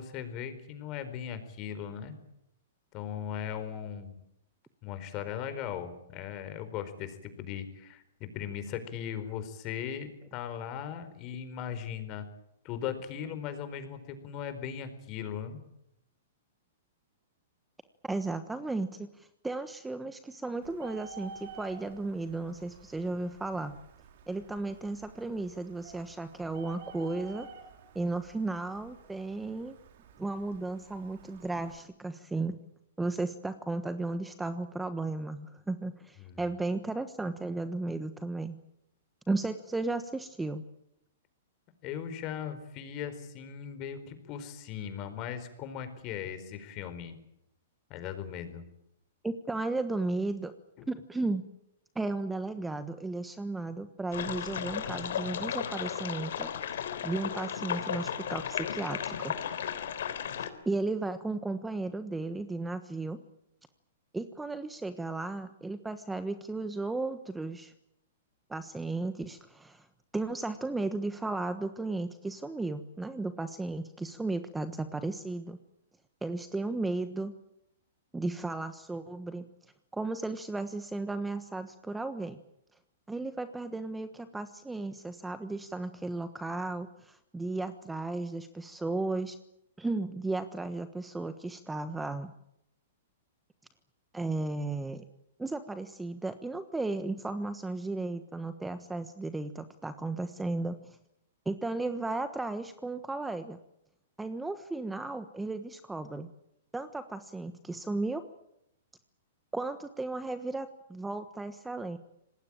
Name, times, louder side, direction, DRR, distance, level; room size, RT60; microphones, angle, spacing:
voice 1, 0.0-2.1 2.9-4.2 4.8-12.2 12.6-15.6 36.2-36.5 41.8-47.2 47.9-48.7 50.8-50.9, left 8 dB, 35° left, 10 dB, 4.5 m, -38 dB
voice 2, 18.0-18.9 19.1-23.7 24.3-27.5 27.9-29.8 30.2-32.6 33.0-38.6 39.3-40.6 49.2-50.5 50.9-51.4 51.9-56.5 57.0-59.3 60.3-63.2 64.1-67.7 68.5-69.9 70.1-75.6 76.2-77.3 78.1-79.4 79.9-82.4 83.1-89.4 89.8-92.3 94.1-95.0 95.4-101.0 101.4-103.6 104.2-106.3 106.7-108.2 109.5-112.0, right 2 dB, 5° right, 10 dB, 1.3 m, -34 dB
Bird, 20.6-31.8, right 5 dB, 60° right, 3.6 m, -51 dB
sound 1, 54.1-60.5, left 9 dB, 70° left, 3.6 m, -35 dB
26.0 x 19.5 x 8.9 m, 0.80 s
hypercardioid pair, 140°, 0 cm